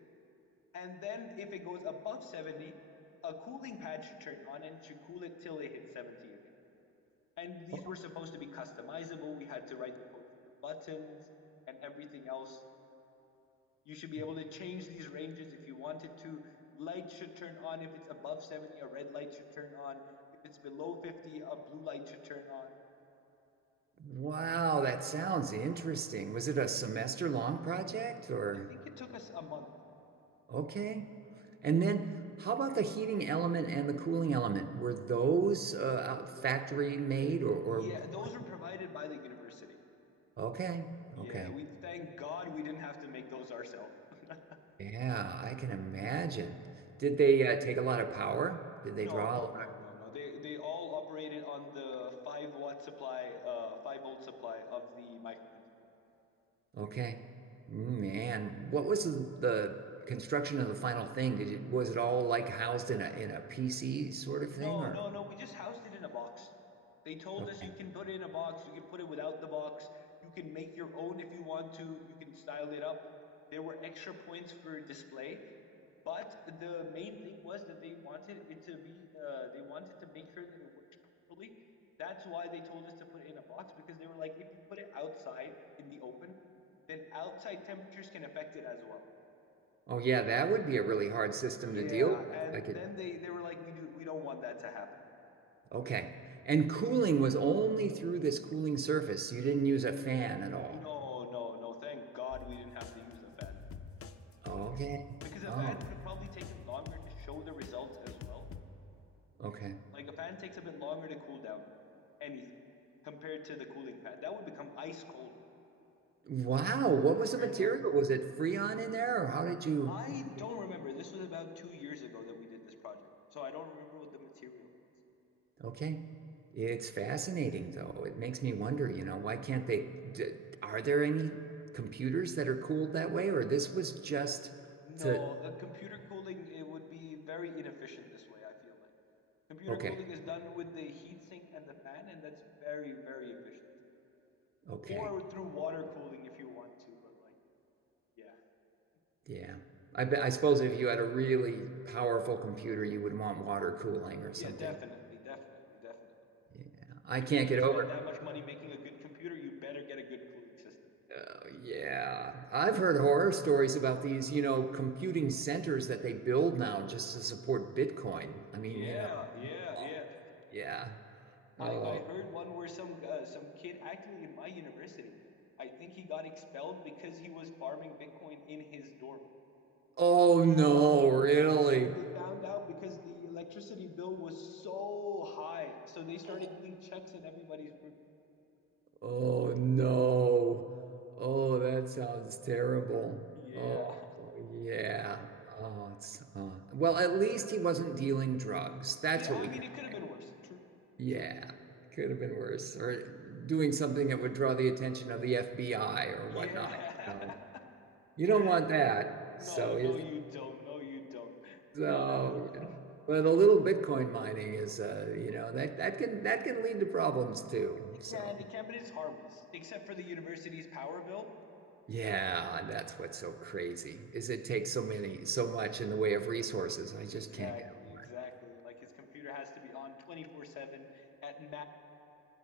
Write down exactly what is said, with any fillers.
And then if it goes above seventy, a cooling pad should turn on and should cool it till it hits seventy again. And these were supposed to be customizable. We had to write the code for the buttons and everything else. You should be able to change these ranges if you wanted to. Light should turn on if it's above seventy, a red light should turn on. If it's below fifty, a blue light should turn on. Wow, that sounds interesting. Was it a semester-long project, or? I think it took us a month. Okay. And then how about the heating element and the cooling element? Were those uh, factory made, or, or? Yeah, those were provided by the university. Okay. Okay. Yeah, we thank God we didn't have to make those ourselves. Yeah, I can imagine. Did they uh, take a lot of power? Did they no, draw? No, no, no. They they all operated on the five watt supply, uh, five volt supply of the microcontroller. Okay. Man, what was the, the construction of the final thing? Did it was it all like housed in a in a P C sort of thing? No, or? no, no. We just housed it in a box. They told okay. us you can put it in a box. You can put it without the box. You can make your own if you want to. You can style it up. There were extra points for display, but the main thing was that they wanted it to be. Uh, they wanted to make sure that it works properly. That's why they told us to put it in a box, because they were like, if you put it outside in the open, then outside temperatures can affect it as well. Oh yeah, that would be a really hard system to yeah, deal with. And I could... then they, they were like, we do we don't want that to happen. Okay. And cooling was only through this cooling surface. You didn't use a fan at all. No, no, no. Thank God we didn't have to use a fan. Okay. Because a oh. fan could probably take longer to show the results as well. Okay. Like a fan takes a bit longer to cool down anything compared to the cooling pad. That would become ice cold. Wow. What was the material? Was it Freon in there, or how did you? I don't remember. This was about two years ago that we did this project, so I don't remember what the material was. Okay. It's fascinating, though. It makes me wonder, you know, why can't they, are there any computers that are cooled that way, or this was just to... No, the computer cooling, it would be very inefficient this way, I feel like. Computer okay. cooling is done with the heatsink and the fan, and that's very, very efficient. Okay. Or through water cooling if you want to, but like, yeah. Yeah. I, I suppose if you had a really powerful computer, you would want water cooling or something. Yeah, definitely, definitely. Yeah, I can't get over that much money making a good computer. You better get a good cooling system. Oh yeah, I've heard horror stories about these, you know, computing centers that they build now just to support Bitcoin. I mean, yeah, you know, yeah, yeah, yeah. I, oh. I heard one where some uh, some kid actually in my university, I think he got expelled because he was farming Bitcoin in his dorm. Oh no, really? They found out because the electricity bill was so high, so they started doing checks in everybody's room. Oh no. Oh, that sounds terrible. Yeah. Oh, yeah. Oh, it's, uh, well, at least he wasn't dealing drugs. That's yeah, what we I mean, it could have been worse. True. Yeah, could have been worse. Or doing something that would draw the attention of the F B I or whatnot. Yeah. You don't want that. No, so no, you don't. No, you don't. So, but a little Bitcoin mining is, uh, you know, that that can that can lead to problems too. It so. can, it can, but it's harmless, except for the university's power bill. Yeah, that's what's so crazy. Is it takes so many, so much in the way of resources. I just can't. Exactly. Get exactly. Like his computer has to be on twenty-four seven at max.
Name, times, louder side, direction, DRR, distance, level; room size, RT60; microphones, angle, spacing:
voice 1, 0.7-2.8 3.2-6.5 7.4-10.2 10.6-11.2 11.7-12.6 13.9-20.0 20.4-22.7 28.5-29.7 37.7-39.8 41.2-44.4 49.0-55.4 64.5-66.5 67.0-73.0 73.5-75.4 76.0-80.7 81.4-81.5 82.0-86.3 86.9-89.0 91.6-94.9 100.7-103.6 104.4-104.7 105.2-108.5 109.9-111.6 112.2-112.6 113.0-115.3 117.4-117.7 119.9-123.0 123.3-124.7 134.8-138.8 139.5-143.6 144.9-147.3 148.2-148.4 154.3-156.0 157.2-160.8 168.6-170.2 171.6-175.1 175.6-179.2 181.8-187.9 193.3-194.1 195.1-195.2 199.1-200.6 201.2-201.3 206.2-207.6 208.3-208.6 209.3-212.7 217.9-221.3 227.1-231.6, left 6 dB, 80° left, 5 dB, 0.9 m, -43 dB
voice 2, 24.0-28.7 30.5-31.1 31.6-37.9 40.4-41.5 44.8-46.6 47.0-49.7 56.7-57.2 57.7-59.8 60.1-65.0 67.4-67.5 89.9-92.2 92.5-92.8 95.7-96.1 96.4-100.8 104.4-105.0 105.5-105.8 109.4-109.8 116.3-120.0 125.6-126.0 126.5-131.4 131.7-134.4 135.0-135.2 139.7-140.0 144.7-145.0 149.3-149.6 149.9-154.7 156.5-157.9 161.1-169.1 169.8-169.9 170.5-171.0 171.6-172.0 180.0-181.9 186.3-186.5 189.0-190.6 191.2-193.2 193.5-199.5 201.0-201.5 201.9-206.8 207.1-207.3 208.2-209.1 209.4-210.0 211.7-212.7 213.1-218.3 221.9-227.5, right 6 dB, 35° right, 10 dB, 0.5 m, -32 dB
sound 1, 102.3-107.7 108.1-108.6, left 6 dB, 50° left, 0.6 m, -47 dB
16.5 x 8.8 x 4.8 m, 2.9 s
cardioid pair, 100°, 29 cm